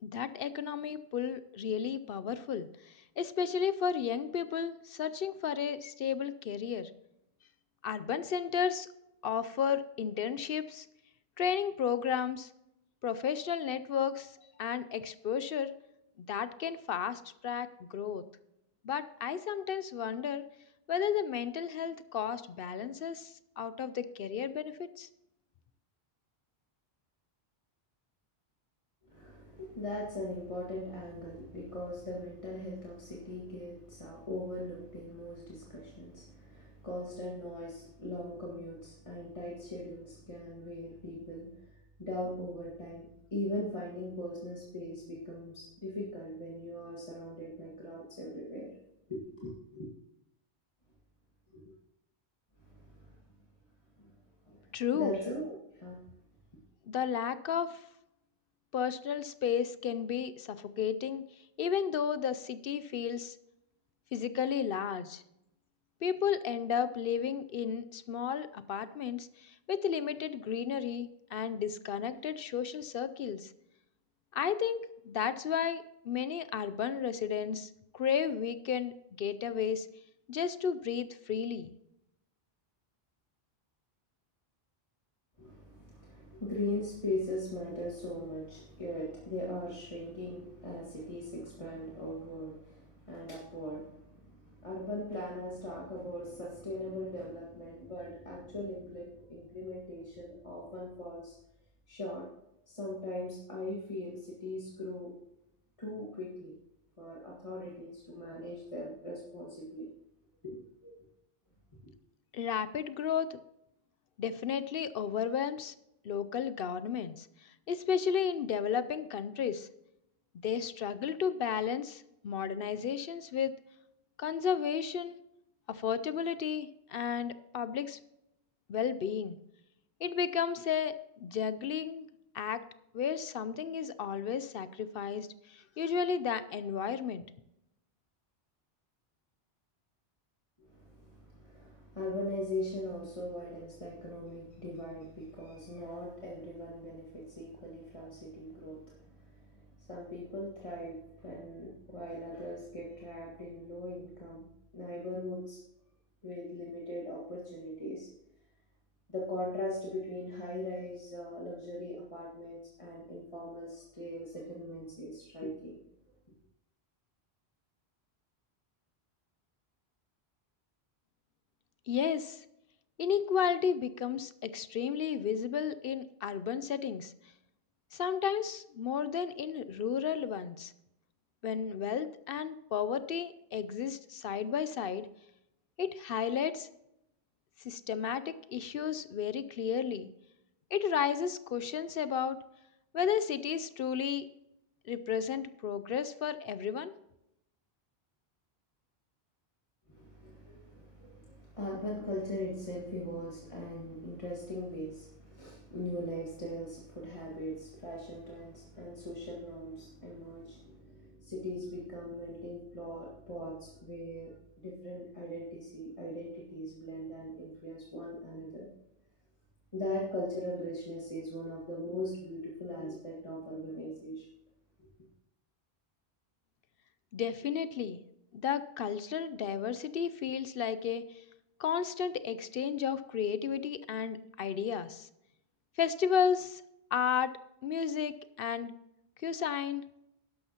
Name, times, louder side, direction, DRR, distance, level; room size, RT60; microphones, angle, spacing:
voice 1, 0.0-6.9 7.8-8.9 9.2-10.9 11.4-12.5 13.0-15.7 16.2-18.2 18.8-20.4 20.9-25.1 54.7-55.2 56.9-57.8 58.7-61.3 61.6-63.4 64.1-65.2 66.0-73.5 74.3-79.9 80.3-81.7 112.3-113.4 114.2-115.7 116.0-117.3 117.7-119.7 120.4-123.5 124.2-125.2 125.7-128.0 128.7-129.4 130.0-132.1 132.3-132.6 132.9-137.2 171.9-172.4 173.0-177.1 177.9-180.7 181.4-185.1 185.8-186.7 187.6-190.1 190.7-192.4 192.9-194.3 194.9-196.9 227.1-228.0 228.3-231.2 231.6-235.1 235.8-236.6 236.9-237.3 237.6-238.7 239.2-239.8, left 8 dB, 65° left, 14 dB, 0.7 m, -33 dB
voice 2, 29.1-41.5 42.0-48.7 49.1-49.9 51.5-51.6 53.0-53.1 54.5-54.6 54.9-56.0 85.4-101.4 101.9-102.3 102.7-105.1 105.8-106.5 107.0-109.9 110.4-110.9 140.7-148.8 149.2-149.4 149.9-154.5 154.7-155.6 156.2-158.1 159.1-165.8 199.9-218.7 219.7-224.3, left 1 dB, 30° left, -4 dB, 1.9 m, -40 dB
12.0 x 11.0 x 2.9 m, 0.82 s
omnidirectional pair, 1.1 m